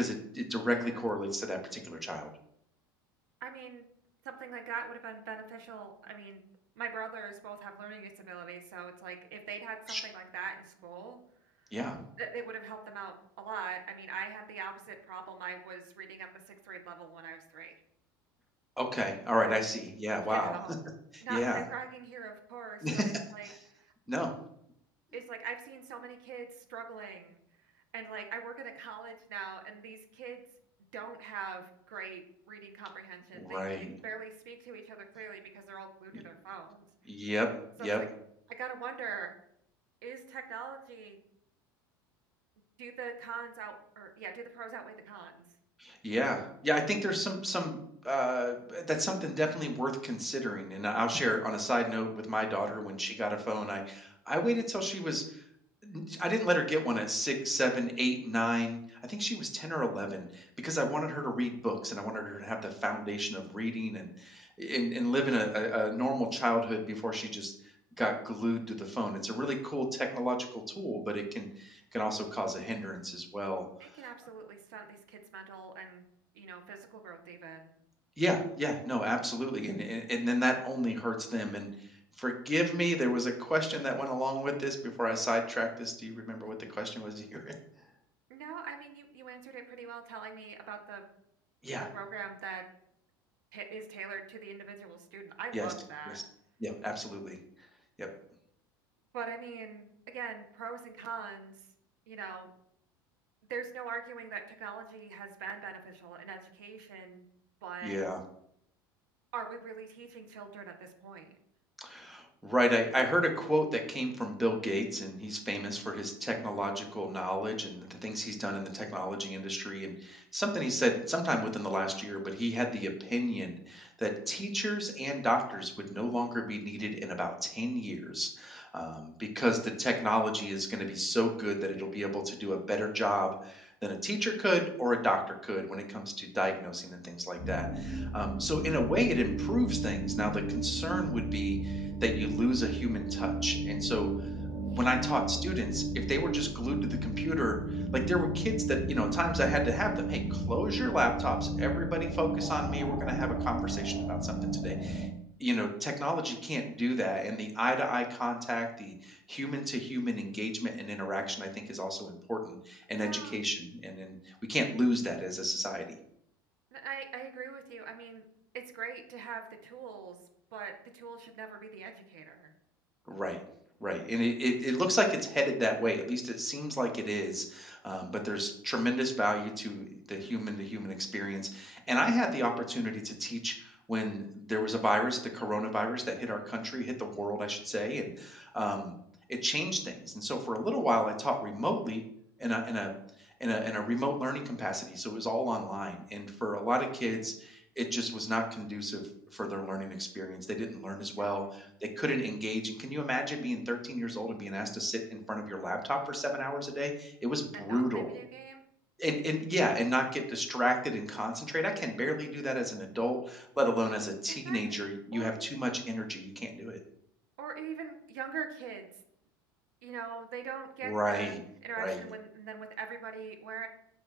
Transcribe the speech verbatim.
It, it directly correlates to that particular child. I mean, something like that would have been beneficial. I mean, my brothers both have learning disabilities, so it's like if they'd had something like that in school, Yeah. th- it would have helped them out a lot. I mean, I had the opposite problem. I was reading at the sixth grade level when I was three. Okay. All right. I see. Yeah. You Wow. know, not my Yeah. bragging here, of course, but it's like No. it's like I've seen so many kids struggling, and like I work at a college now, and these kids don't have great reading comprehension. They can't Right. barely speak to each other clearly because they're all glued to their phones. Yep. So it's like Yep. I gotta wonder, is technology do the cons out or yeah, do the pros outweigh the cons? Yeah. Yeah. I think there's some some uh, that's something definitely worth considering. And I'll share on a side note with my daughter when she got a phone. I I waited till she was I didn't let her get one at six, seven, eight, nine. I think she was ten or eleven because I wanted her to read books and I wanted her to have the foundation of reading and and, and live in a, a, a normal childhood before she just got glued to the phone. It's a really cool technological tool, but it can can also cause a hindrance as well. It can absolutely stunt these kids' mental and, you know, physical growth even. Yeah, yeah, no, absolutely, and and and then that only hurts them, and forgive me, there was a question that went along with this before I sidetracked this. Do you remember what the question was here? No, I mean you you answered it pretty well telling me about the the Yeah, program that ta is tailored to the individual student. I yes, loved that. yes. Yep, absolutely. Yep. But I mean, again, pros and cons, you know, there's no arguing that technology has been beneficial in education, but Yeah. are we really teaching children at this point? Right, I I heard a quote that came from Bill Gates, and he's famous for his technological knowledge and the things he's done in the technology industry, and something he said sometime within the last year, but he had the opinion that teachers and doctors would no longer be needed in about ten years, um, because the technology is gonna be so good that it'll be able to do a better job than a teacher could or a doctor could when it comes to diagnosing and things like that. Um, so in a way, it improves things. Now, the concern would be that you lose a human touch. And so when I taught students, if they were just glued to the computer, like there were kids that, you know, at times I had to have them, hey, close your laptops, everybody focus on me. We're going to have a conversation about something today. You know, technology can't do that. And the eye to eye contact, the human to human engagement and interaction, I think is also important in No, education. And then we can't lose that as a society. n- I, I agree with you. I mean, it's great to have the tools, but the tools should never be the educator. Right, right, and it it it looks like it's headed that way, at least it seems like it is, um, but there's tremendous value to the human-to-human experience, and I had the opportunity to teach when there was a virus, the coronavirus that hit our country, hit the world, I should say, and, um, it changed things, and so for a little while, I taught remotely in a in a in a in a remote learning capacity, so it was all online, and for a lot of kids, it just was not conducive for their learning experience, they didn't learn as well, No. they couldn't engage. And can you imagine being thirteen years old and being asked to sit in front of your laptop for seven hours a day? It was And not play brutal. video game? And and yeah, and not get distracted and concentrate. I can barely do that as an adult, let alone as a Exactly. teenager. You Or have too much energy. You can't do it. or even younger kids, you know, they don't get the Right. interaction Right. when and then with everybody where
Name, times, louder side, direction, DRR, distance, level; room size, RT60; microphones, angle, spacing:
voice 1, 0.0-2.3 9.9-10.0 11.7-12.0 18.8-20.6 21.1-21.6 22.8-23.1 23.4-23.6 24.1-24.3 33.4-33.9 37.1-37.5 37.8-38.0 45.8-47.8 48.0-55.4 55.8-67.5 68.0-73.7 78.2-81.9 82.2-87.5 91.6-91.9 95.5-95.7 96.6-97.4 98.0-98.1 107.8-108.2 111.8-144.3 144.6-155.1 155.4-164.2 164.5-165.9 173.1-173.4 173.8-188.9 189.3-192.0 192.4-192.9 193.2-199.0 199.3-208.1 209.0-216.8 220.8-221.4 221.8-222.0, equal, ahead, 2 dB, 0.5 m, -32 dB
voice 2, 0.7-1.1 3.4-3.8 4.2-6.4 6.8-11.2 12.2-17.8 19.4-19.6 20.2-20.7 21.2-23.5 25.1-27.4 27.9-30.4 30.9-32.2 32.5-33.6 33.9-36.9 37.8-38.1 38.5-39.3 40.0-41.2 42.8-45.4 69.9-70.2 73.8-76.0 76.3-77.7 86.4-86.5 88.3-91.0 91.9-92.6 93.5-96.2 99.1-101.6 102.1-102.5 103.5-107.3 107.6-108.0 109.3-111.4 116.4-116.6 144.6-145.2 163.0-163.4 166.7-168.2 168.5-170.2 170.5-172.5 186.3-186.6 192.4-192.7 201.1-201.6 207.5-208.6 213.8-213.9 214.3-214.8 215.1-215.3 217.4-218.9 219.8-221.3 221.6-223.7, right 6 dB, 60° right, 6 dB, 0.4 m, -43 dB
sound 1, 137.4-155.1, right 2 dB, 15° right, 0.9 m, -34 dB
5.5 x 2.1 x 2.2 m, 0.70 s
figure-of-eight pair, 75°, 12 cm